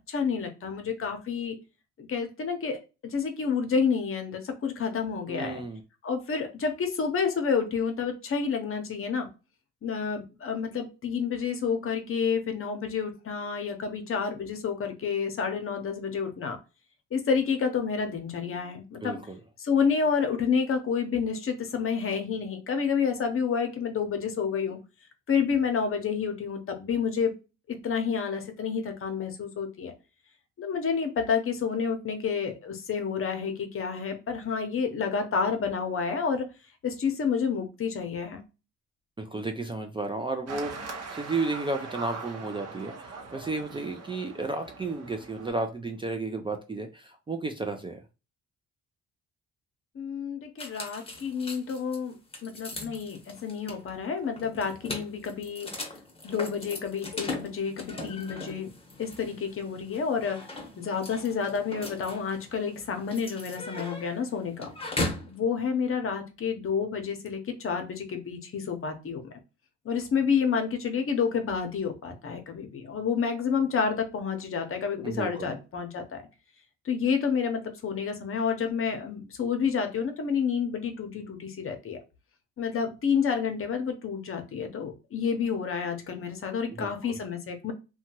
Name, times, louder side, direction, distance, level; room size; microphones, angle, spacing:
voice 1, 0.1-1.5 2.0-5.6 6.0-9.3 9.8-16.6 17.1-19.2 19.6-24.8 25.3-27.3 27.7-29.9 30.6-36.5 36.8-38.4 49.9-52.2 52.4-55.7 56.2-58.7 59.0-60.5 60.8-64.7 64.9-69.3 69.8-76.2 76.8-82.0 82.6-87.7, left 6 dB, 45° left, 0.8 m, -29 dB
voice 2, 5.3-5.8 19.0-19.4 39.2-48.0 75.0-75.5 86.7-86.9, right 3 dB, 15° right, 0.4 m, -33 dB
sound 1, 40.5-45.5, right 4 dB, 55° right, 0.8 m, -41 dB
sound 2, 50.6-65.3, left 2 dB, 20° left, 0.9 m, -39 dB
2.8 x 2.3 x 2.8 m
cardioid pair, 90°, 30 cm